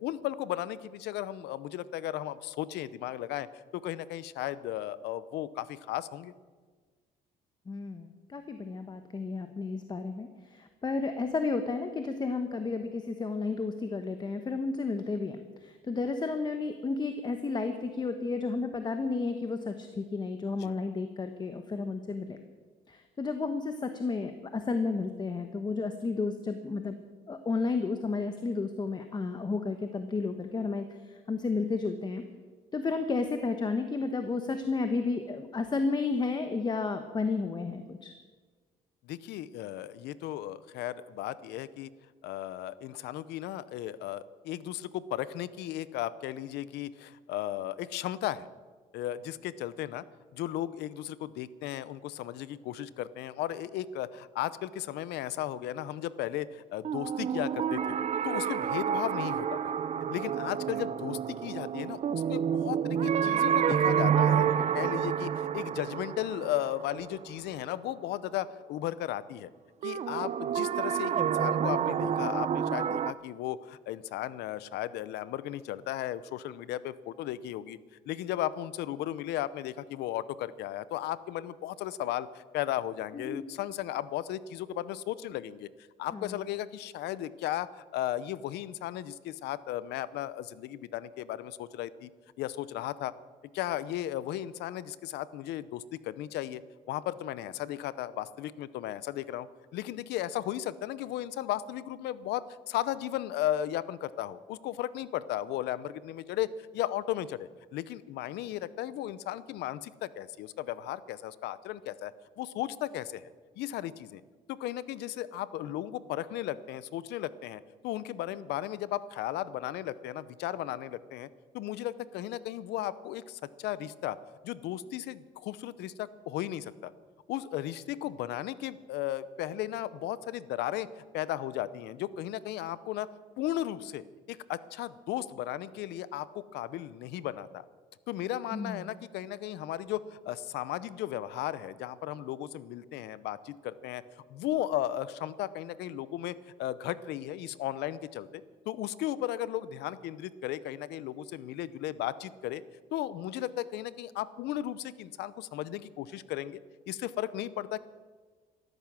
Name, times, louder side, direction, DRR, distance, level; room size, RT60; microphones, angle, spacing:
voice 1, 0.0-3.5 3.7-6.3 20.6-20.8 39.0-41.9 42.2-48.5 48.9-50.0 50.3-58.0 58.2-59.7 60.1-69.5 69.8-77.8 78.1-85.7 86.0-92.1 92.4-93.1 93.5-96.6 96.9-99.5 99.7-106.5 106.7-113.2 113.6-114.2 114.5-121.3 121.5-124.2 124.4-126.9 127.3-133.1 133.4-137.6 138.1-144.0 144.3-152.6 152.9-156.6 156.9-157.8, left 13 dB, 80° left, 17 dB, 0.7 m, -35 dB
voice 2, 7.7-22.4 22.9-26.9 27.3-32.2 32.7-38.2 83.1-83.5 86.1-86.4 138.5-138.9, left 4 dB, 25° left, 8 dB, 1.1 m, -32 dB
sound 1, 56.8-67.7 69.8-73.1, right 8 dB, 40° right, 0.6 m, -29 dB
14.0 x 13.5 x 7.5 m, 1.4 s
cardioid pair, 110°, 17 cm